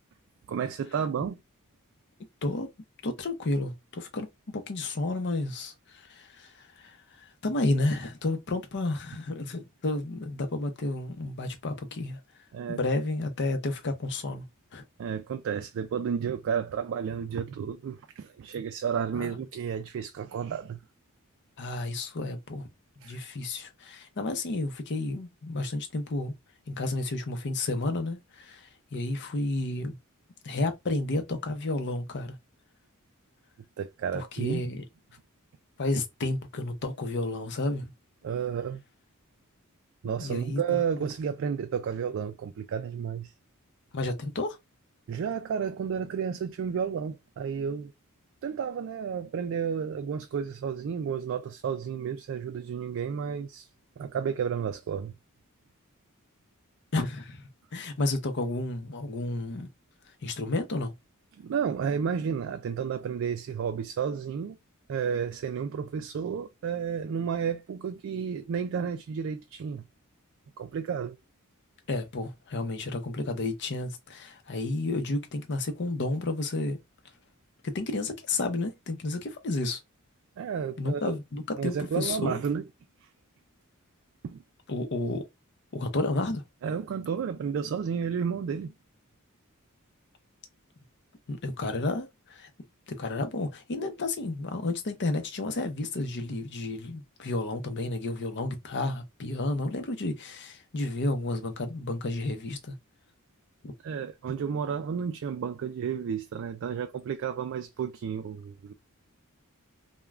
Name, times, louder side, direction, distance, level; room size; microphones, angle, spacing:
voice 1, 0.5-1.4 12.5-12.8 15.0-20.8 23.0-23.2 33.8-34.6 38.2-38.8 40.0-43.3 45.1-47.9 48.4-53.7 54.0-55.1 61.4-64.6 64.9-69.8 70.6-71.2 80.4-81.2 81.6-82.6 84.2-84.4 86.6-88.7 103.8-108.7, right 7 dB, 60° right, 0.3 m, -32 dB
voice 2, 3.0-12.2 12.7-14.4 14.7-14.8 19.1-19.4 21.6-22.7 23.0-26.3 26.7-30.0 30.4-32.4 34.1-34.8 35.8-37.8 40.0-40.8 43.9-44.6 56.9-59.7 60.2-60.9 71.9-76.8 77.6-79.8 80.8-82.4 84.7-85.2 85.7-86.4 91.3-92.5 92.9-102.7 103.6-103.7, left 2 dB, 55° left, 0.6 m, -31 dB
2.3 x 2.2 x 3.1 m
head